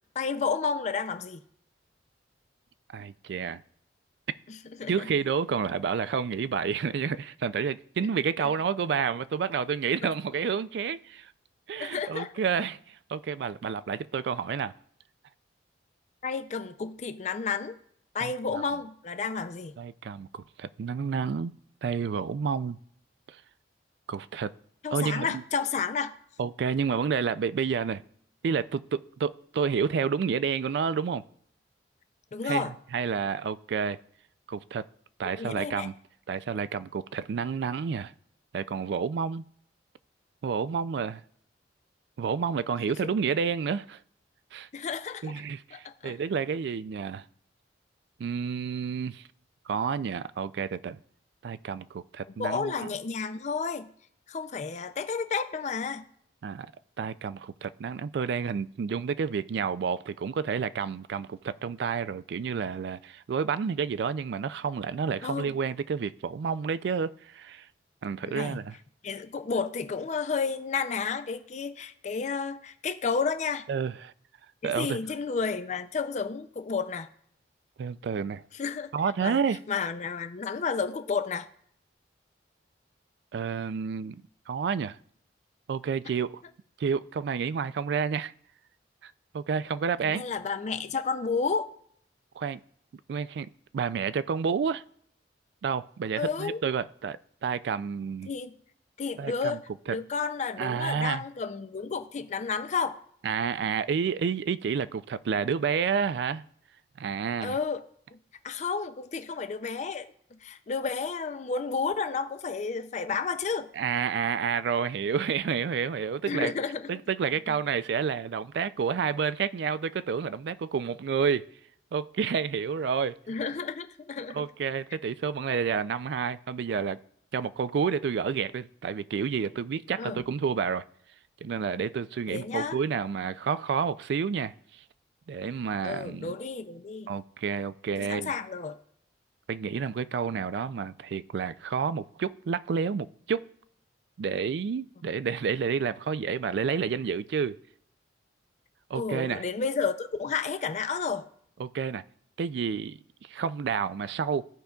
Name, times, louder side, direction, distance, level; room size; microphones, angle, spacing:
voice 1, 0.2-1.4 4.5-5.1 8.4-8.5 10.0-10.1 11.8-12.3 16.2-17.8 18.1-19.8 24.8-26.1 32.3-32.7 35.4-35.9 43.0-43.1 44.7-45.3 45.7-46.2 52.3-53.9 54.3-56.0 65.2-65.6 68.2-68.6 69.0-73.7 74.6-77.1 78.5-78.9 79.2-79.4 79.7-81.5 90.0-91.7 96.2-96.6 98.3-98.5 99.0-99.6 99.9-103.0 107.4-107.8 108.1-108.2 108.4-113.7 116.2-116.9 117.5-117.6 123.3-124.4 130.0-130.2 132.3-132.8 135.8-137.1 138.0-138.8 148.9-151.3, left 5 dB, 40° left, 0.4 m, -31 dB
voice 2, 2.9-3.6 4.9-11.3 11.7-14.7 18.2-18.6 19.8-21.6 21.8-22.8 23.3-23.4 24.1-24.5 24.9-25.4 26.4-28.0 28.4-31.2 32.4-32.6 32.9-34.0 34.5-34.8 35.2-35.9 36.3-38.1 38.5-39.4 40.4-41.2 42.2-44.0 44.5-44.7 45.2-47.2 48.2-49.2 49.7-51.0 51.4-52.9 56.4-56.7 57.0-67.7 68.0-68.7 73.7-74.1 74.6-75.0 77.8-78.4 78.9-79.6 83.3-84.2 84.5-85.0 85.7-86.4 86.8-88.3 89.0-90.2 92.4-92.6 93.1-94.8 95.6-98.3 99.2-99.6 99.9-100.0 100.6-101.2 103.2-106.4 107.0-107.6 113.8-116.5 116.9-121.5 121.9-123.2 124.3-127.0 127.3-130.8 131.4-134.5 135.3-136.3 137.1-138.3 139.5-143.4 144.2-147.6 148.9-149.4 151.6-152.0 152.4-153.0 153.3-154.5, right 6 dB, 65° right, 0.3 m, -30 dB
15.0 x 5.0 x 2.3 m
head